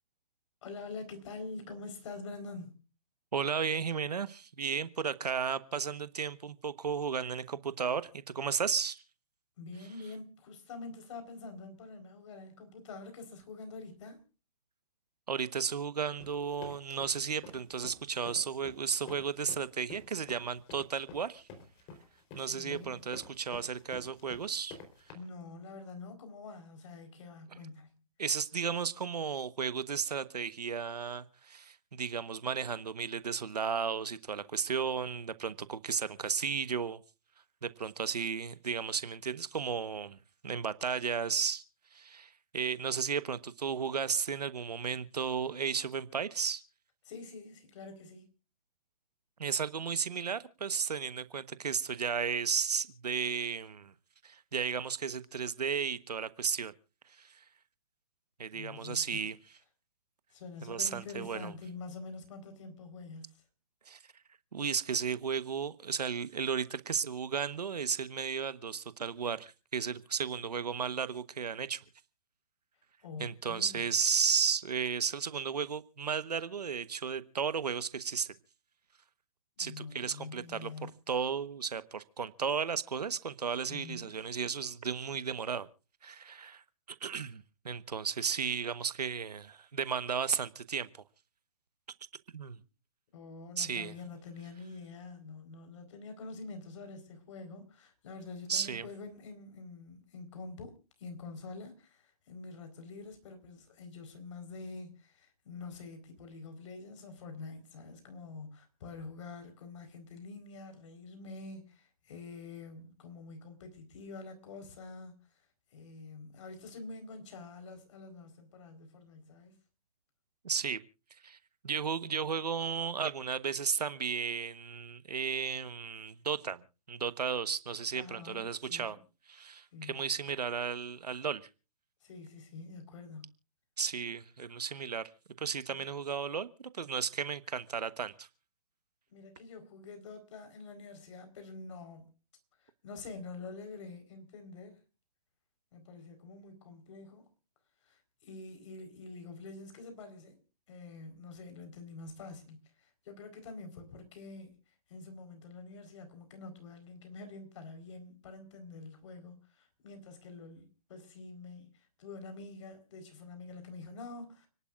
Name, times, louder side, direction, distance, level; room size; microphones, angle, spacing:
voice 1, 0.6-2.8 9.6-14.2 22.4-23.0 25.1-28.0 47.0-48.3 58.5-59.2 60.3-63.4 73.0-73.8 79.6-80.9 83.7-84.1 93.1-100.7 101.0-115.1 115.7-119.6 127.9-129.0 129.7-130.0 132.0-133.3 135.7-135.8 139.1-142.0 142.6-144.8 145.7-147.3 147.8-150.4 150.7-154.5 154.9-164.5, left 3 dB, 50° left, 4.4 m, -46 dB
voice 2, 3.3-9.0 15.3-21.5 22.3-24.8 28.2-37.0 37.6-41.6 41.9-46.6 49.4-53.9 54.2-56.7 57.2-57.4 58.4-59.4 60.6-61.5 63.9-64.0 64.5-71.8 73.2-78.3 79.6-85.7 86.0-90.9 92.3-92.6 93.6-93.9 98.5-98.8 120.4-120.8 121.2-121.4 121.6-129.0 129.3-131.5 133.8-135.1 135.4-136.5 136.7-138.3, right 6 dB, 90° right, 1.2 m, -34 dB
sound 1, 16.2-25.1, left 4 dB, 25° left, 3.9 m, -50 dB
30.0 x 11.5 x 2.5 m
hypercardioid pair, 150°, 20 cm